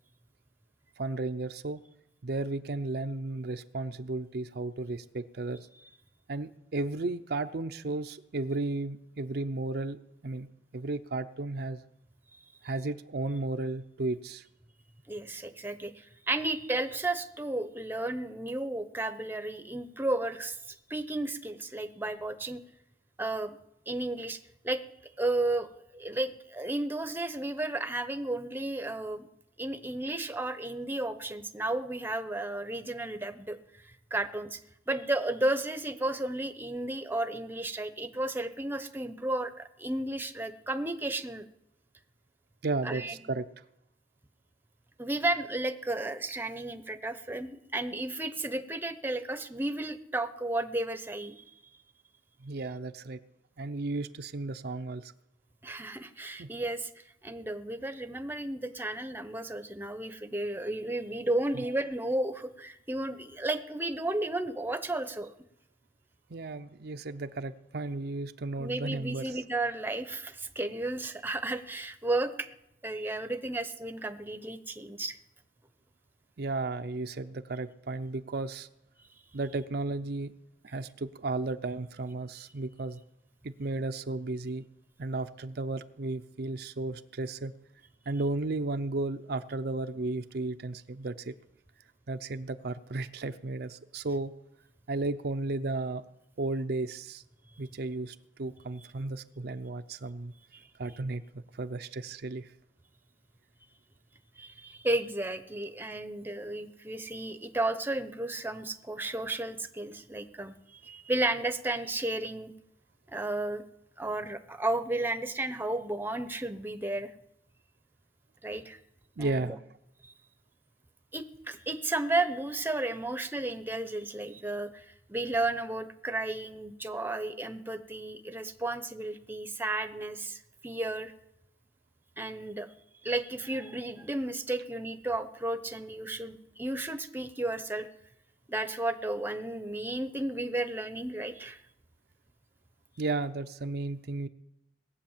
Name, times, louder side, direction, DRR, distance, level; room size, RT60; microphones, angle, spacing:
voice 1, 1.0-1.8 2.2-5.7 6.3-10.5 10.7-11.8 12.6-14.5 42.6-43.5 52.4-53.2 53.6-55.1 56.4-56.5 61.5-61.7 66.3-69.4 76.4-78.7 79.3-80.3 80.6-83.0 83.4-84.6 85.0-87.5 88.1-91.3 92.1-94.3 94.9-96.0 96.4-97.2 97.6-100.3 100.8-102.5 119.2-119.6 143.0-144.3, right 2 dB, 65° right, 8 dB, 0.6 m, -34 dB
voice 2, 15.1-22.6 23.2-23.6 23.9-24.8 25.2-25.7 25.9-29.3 29.6-33.6 33.8-34.6 34.9-41.4 42.8-43.1 45.0-51.4 55.6-56.9 57.2-65.3 68.6-72.5 72.8-75.2 100.5-100.7 104.4-110.5 110.8-112.5 113.1-113.6 114.0-117.1 118.4-118.8 119.2-119.5 120.0-120.1 121.1-131.1 132.2-132.7 133.0-137.9 138.5-141.6, right 2 dB, 10° right, 10 dB, 0.8 m, -33 dB
18.5 x 8.5 x 7.3 m, 0.83 s
head